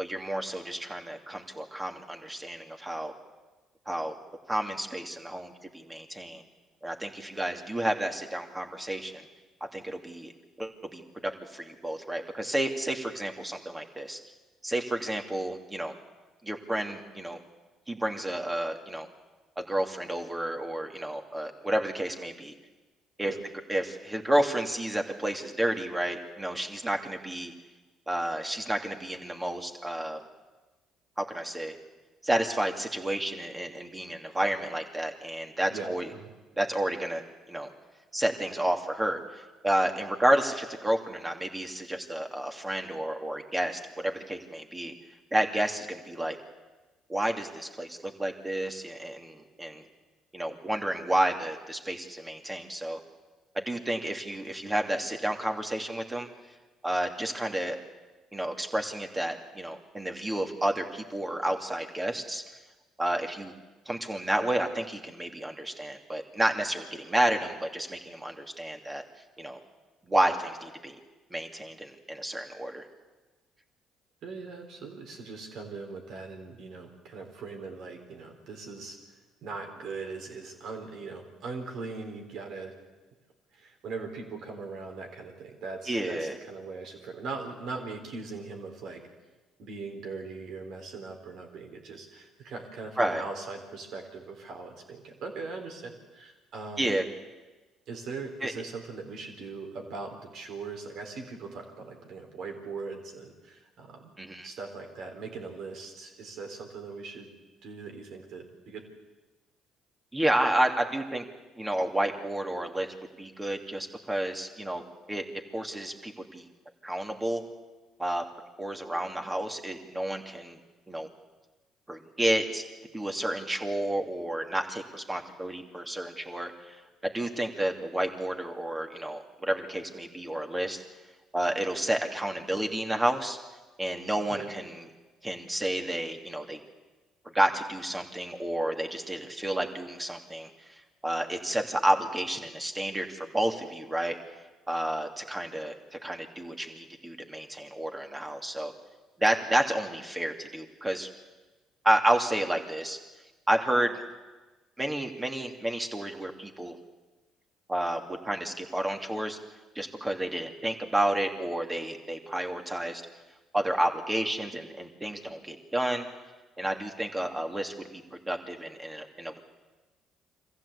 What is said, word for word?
but you're more so just trying to come to a common understanding of how how the common space in the home should be maintained. And I think if you guys do have that sit down conversation, I think it'll be it'll be productive for you both, right? Because say say for example something like this. Say for example, you know, your friend, you know, he brings a, a you know a girlfriend over, or you know uh, whatever the case may be. If the, gr- if his girlfriend sees that the place is dirty, right? You know, she's not going to be uh, she's not going to be in the most uh, how can I say satisfied situation and, and being in an environment like that, and that's Yeah. always that's already gonna you know set things off for her. Uh, and regardless if it's a girlfriend or not, maybe it's just a, a friend or or a guest, whatever the case may be. That guest is gonna be like, why does this place look like this, and and you know wondering why the the space isn't maintained. So I do think if you if you have that sit down conversation with them, uh, just kind of you know expressing it that you know in the view of other people or outside guests, uh, if you come to him that way, I think he can maybe understand, but not necessarily getting mad at him, but just making him understand that you know why things need to be maintained in in a certain order. Yeah, yeah, absolutely. So just come in with that and, you know, kind of frame it like, you know, this is not good. It's, it's un, you know, unclean. You gotta, whenever people come around, that kind of thing. That's that's Yeah, the kind of way I should frame it. Not not me accusing him of like being dirty or messing up or not being it. Just kind kind of from an right. outside perspective of how it's being kept. Okay, I understand. Um, Yeah. is there is there something that we should do about the chores? Like I see people talk about like putting up whiteboards and um, Mhm. stuff like that, making a list. Is that something that we should do that you think that would be good? Yeah, I, I I do think, you know, a whiteboard or a list would be good just because, you know, it, it forces people to be accountable uh, for chores around the house. It, no one can, you know, forget to do a certain chore or not take responsibility for a certain chore. I do think that the whiteboard or, or you know, whatever the case may be, or a list, uh, it'll set accountability in the house, and no one Yeah. can can say they, you know, they forgot to do something or they just didn't feel like doing something. Uh, it sets an obligation and a standard for both of you, right? Uh, to kind of to kind of do what you need to do to maintain order in the house. So that that's only fair to do because I, I'll say it like this: I've heard many many many stories where people uh, would kind of skip out on chores just because they didn't think about it or they they prioritized other obligations and, and things don't get done. And I do think a, a list would be productive in in, a, in a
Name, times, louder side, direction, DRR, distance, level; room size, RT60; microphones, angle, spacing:
voice 1, 0.0-3.1 3.9-4.1 4.5-6.4 6.8-9.3 9.7-10.3 10.6-14.2 14.6-15.9 16.4-17.4 17.9-19.1 19.6-22.5 23.2-23.3 23.7-27.5 28.1-30.2 31.2-31.8 32.2-36.1 36.6-37.2 37.5-37.7 38.1-44.9 45.3-46.4 47.1-49.8 50.3-53.0 53.5-56.3 56.8-57.8 58.3-62.4 63.0-63.5 63.9-69.0 69.4-69.6 70.0-71.0 71.3-72.8 85.9-86.3 93.0-93.2 96.8-97.0 98.4-98.5 104.2-104.5 110.1-111.2 111.6-112.9 113.2-115.3 115.5-116.4 116.8-117.4 118.0-118.2 118.6-120.6 120.9-121.1 121.9-122.6 122.9-130.8 131.3-133.4 133.8-134.9 135.2-136.6 137.2-140.8 141.0-144.2 144.7-145.7 146.0-148.7 149.2-151.1 151.8-153.0 153.5-154.0 154.8-156.8 157.7-159.4 159.7-163.0 163.5-166.1 166.6-169.4, right 1 dB, 15° right, 4 dB, 2.8 m, -30 dB
voice 2, 35.7-36.3 74.2-82.7 83.5-89.0 89.6-96.9 97.9-104.1 104.4-107.3 107.6-108.9 134.3-134.5, right 4 dB, 65° right, 3 dB, 4.0 m, -40 dB
24.0 x 15.0 x 8.4 m, 1.2 s
hypercardioid pair, 55°, 0 cm